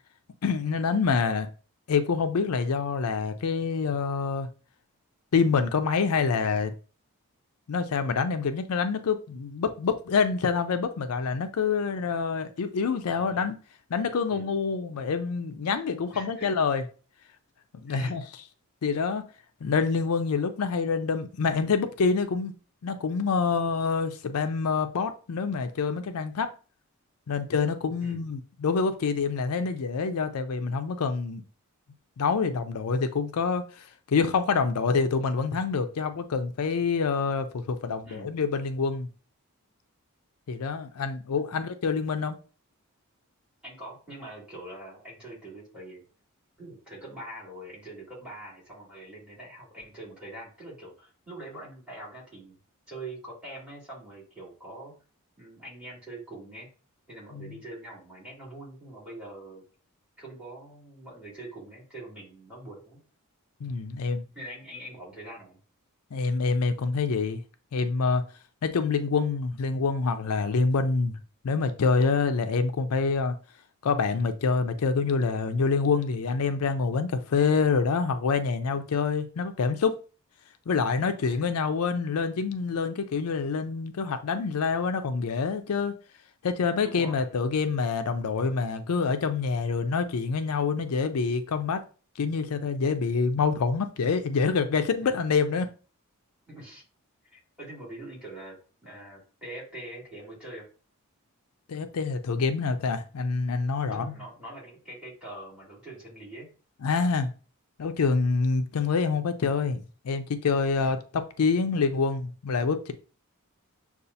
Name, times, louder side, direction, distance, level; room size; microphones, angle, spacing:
voice 1, 0.4-1.5 1.9-4.5 5.3-6.7 7.7-13.6 13.9-16.8 17.8-18.2 18.8-19.3 19.6-22.5 22.8-26.5 27.3-31.4 32.2-39.1 40.5-42.4 57.3-57.5 63.6-64.2 66.1-67.4 67.7-68.3 68.6-71.2 71.4-73.4 73.8-80.0 80.7-85.9 86.4-91.8 92.2-95.7 101.7-104.1 106.8-107.3 107.8-112.9, left 5 dB, 80° left, 0.4 m, -26 dB
voice 2, 13.0-13.5 14.3-14.5 16.1-16.5 17.9-18.1 28.0-28.2 38.0-38.3 41.5-41.6 43.6-46.0 46.6-52.6 52.9-54.9 55.4-56.7 57.1-59.6 60.2-63.0 64.3-65.6 81.2-81.6 86.8-87.3 95.0-95.2 96.5-96.8 97.2-98.6 98.8-100.6 103.9-106.5 110.8-110.9, right 1 dB, 5° right, 2.4 m, -43 dB
6.7 x 2.4 x 2.6 m
head